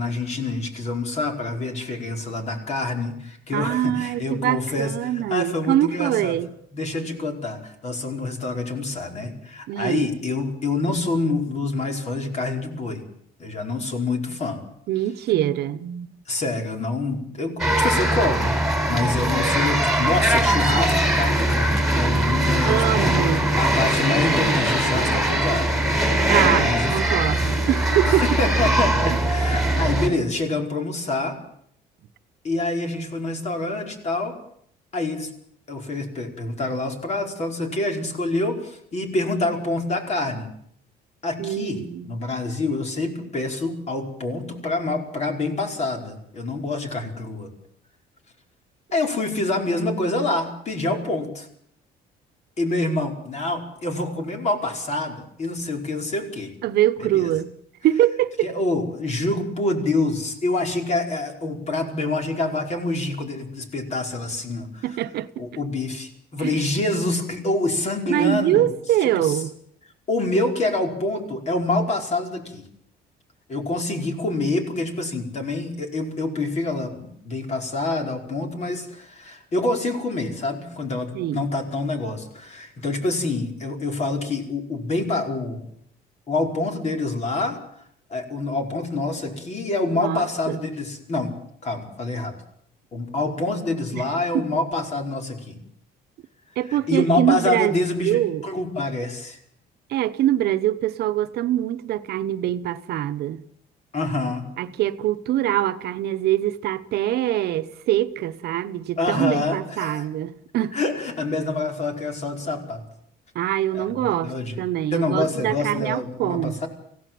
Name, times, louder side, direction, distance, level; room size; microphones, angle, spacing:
voice 1, 0.0-6.3 6.7-13.0 13.4-14.6 16.3-18.5 18.8-25.8 26.1-27.2 28.0-31.4 32.4-34.3 34.9-35.3 35.7-40.5 41.2-47.5 48.9-51.5 52.6-56.5 57.0-57.3 58.4-65.0 65.4-68.6 69.0-69.4 70.1-72.6 73.5-85.7 86.3-87.6 88.1-91.3 91.6-92.3 92.9-95.6 96.7-99.4 103.9-104.5 109.0-110.1 110.7-112.8 113.7-114.6 114.9-116.7, left 2 dB, 40° left, 4.9 m, -26 dB
voice 2, 3.5-6.5 9.7-10.1 14.9-16.2 22.6-23.5 26.3-28.2 29.1-29.2 41.4-42.2 56.6-57.5 57.8-58.5 64.8-65.4 66.4-66.6 68.1-69.5 81.1-81.4 89.9-90.6 93.9-94.1 96.6-97.8 98.0-98.4 99.9-103.4 104.6-110.8 113.3-116.7, right 13 dB, 70° right, 1.0 m, -23 dB
sound 1, 17.6-30.1, right 1 dB, ahead, 5.1 m, -21 dB
25.0 x 16.5 x 7.7 m
cardioid pair, 110°, 17 cm